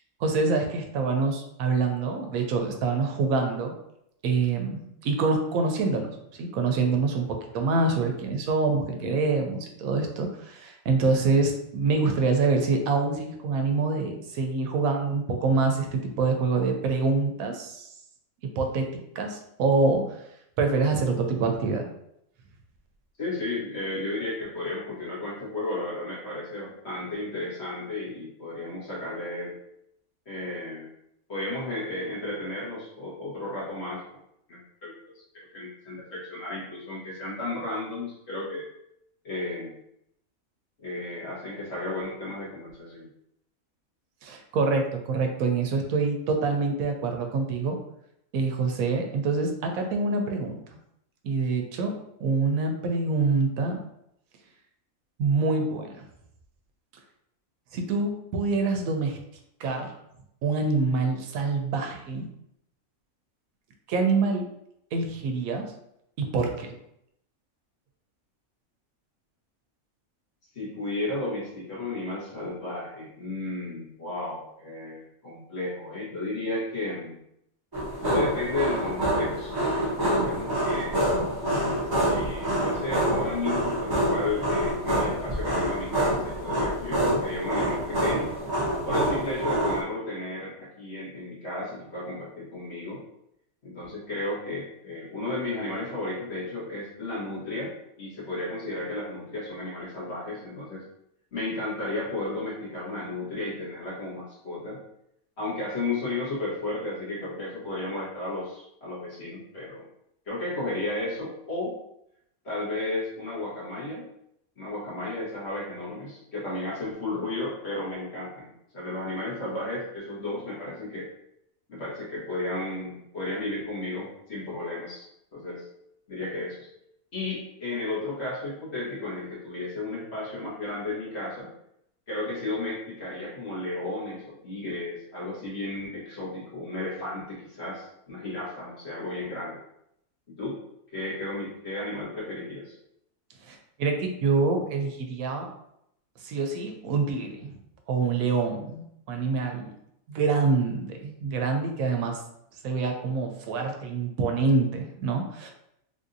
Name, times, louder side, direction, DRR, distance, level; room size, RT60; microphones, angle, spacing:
voice 1, 0.2-3.7 4.2-17.9 18.4-20.2 20.6-21.8 44.2-47.8 48.3-50.6 51.2-51.9 52.2-53.8 55.2-56.1 57.7-59.2 59.6-60.0 60.4-62.3 63.9-64.5 64.9-65.7 66.2-66.7 143.4-145.5 146.2-147.6 147.9-149.7 150.1-152.2 152.6-155.5, right 4 dB, 80° right, 4 dB, 1.0 m, -26 dB
voice 2, 23.2-29.5 30.2-30.9 31.3-34.0 34.5-35.0 35.5-38.6 39.2-39.7 40.8-43.1 70.5-77.2 78.0-79.5 80.1-81.0 81.9-88.3 88.8-93.0 93.6-100.8 101.3-104.8 105.4-109.8 110.3-111.8 112.4-114.0 114.6-118.5 118.7-121.1 121.7-125.0 125.3-125.7 126.1-126.7 127.1-131.5 132.1-139.6 140.4-140.6 140.9-142.7, left 2 dB, 50° left, -7 dB, 1.5 m, -33 dB
sound 1, 77.7-89.8, right 1 dB, 35° right, 0.3 m, -26 dB
3.5 x 2.6 x 2.6 m, 0.78 s
omnidirectional pair, 1.4 m